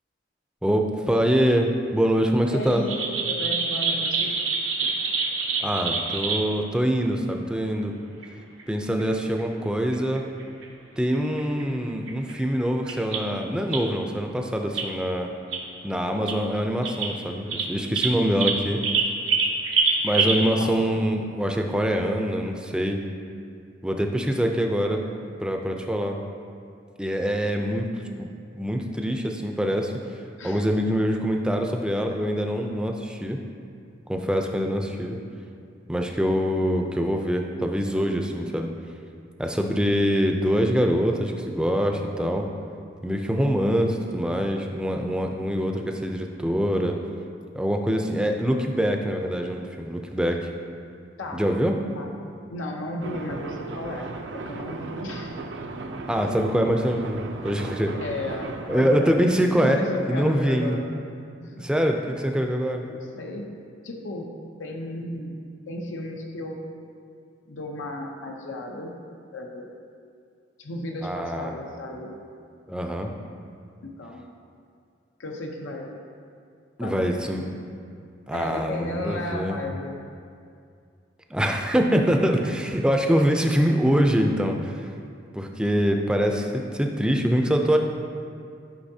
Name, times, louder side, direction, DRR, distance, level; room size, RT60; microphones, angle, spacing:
voice 1, 0.6-2.8 5.6-7.9 8.7-10.2 11.0-15.3 15.8-18.8 20.0-23.0 23.8-25.1 25.4-26.2 27.0-27.9 28.2-28.3 28.5-29.9 30.4-33.4 34.1-35.2 35.9-38.7 39.4-42.5 43.0-47.0 47.5-50.5 51.3-51.7 56.1-57.9 58.7-60.8 61.6-62.8 71.0-71.5 72.7-73.1 76.8-77.5 78.3-79.6 81.3-84.8 85.3-87.8, equal, 5° right, 3 dB, 0.4 m, -24 dB
voice 2, 2.5-4.3 20.5-20.9 30.4-30.7 51.2-51.4 52.0-52.2 52.5-55.4 57.9-60.9 61.4-61.7 62.9-63.5 63.8-64.3 64.6-65.4 65.7-66.6 67.5-68.9 69.3-69.7 70.6-72.2 73.8-74.2 75.2-76.0 76.8-77.5 78.3-80.0, left 1 dB, 85° left, 1 dB, 0.7 m, -34 dB
sound 1, 2.9-6.4 7.7-7.8 8.2-8.3 8.6-8.7 9.0-9.1 9.4-9.5 9.9-10.7 11.1-11.6 12.0-12.3 12.9-13.3 13.7-13.8 14.7-14.9 15.5-15.6 16.1-16.4 16.8-17.1 17.5-20.4, right 5 dB, 90° right, 0.9 m, -26 dB
sound 2, 53.0-59.0, right 3 dB, 65° right, 0.5 m, -36 dB
11.5 x 5.4 x 2.7 m, 2.3 s
head